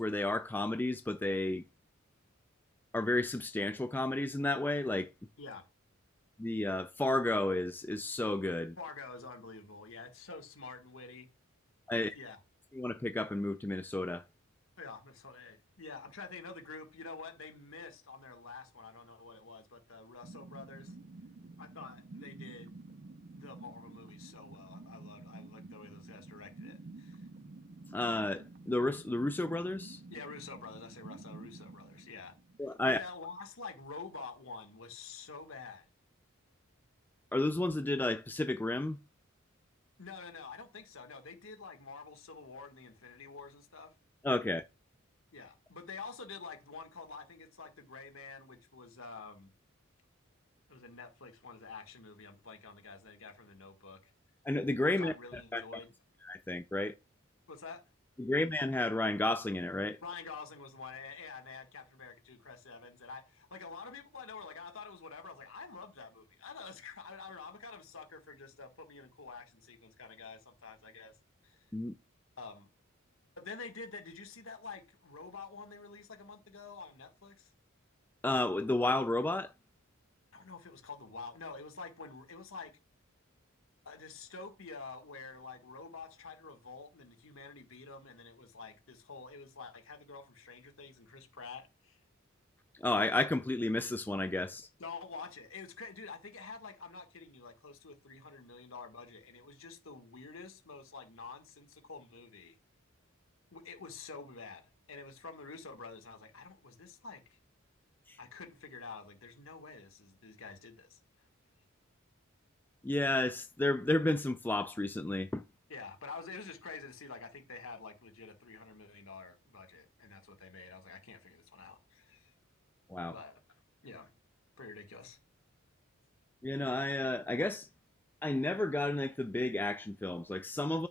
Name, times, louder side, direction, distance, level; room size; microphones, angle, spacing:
voice 1, 0.0-1.6 2.9-5.1 6.4-8.8 11.9-12.1 12.7-14.2 27.9-30.0 32.6-33.0 37.3-39.0 44.2-44.6 54.4-55.8 56.2-56.9 58.2-60.0 71.7-72.0 78.2-79.5 92.8-94.7 108.1-108.2 112.8-115.4 122.9-123.1 126.4-127.7 128.2-130.9, left 2 dB, 10° left, 0.3 m, -32 dB
voice 2, 5.4-5.7 8.8-11.3 11.9-12.4 14.8-20.9 21.6-22.7 23.3-27.3 30.1-32.3 32.7-35.9 40.0-43.9 45.3-49.5 50.7-54.1 55.0-55.9 57.5-57.8 60.0-71.1 71.4-71.7 72.4-72.7 73.4-77.5 80.3-82.7 83.8-92.0 94.5-102.6 103.5-107.4 108.2-111.0 115.7-122.3 123.1-123.4 123.8-124.1 124.6-125.2, left 4 dB, 70° left, 1.6 m, -48 dB
sound 1, 20.2-32.9, right 3 dB, 50° right, 0.6 m, -51 dB
9.4 x 8.8 x 2.3 m
head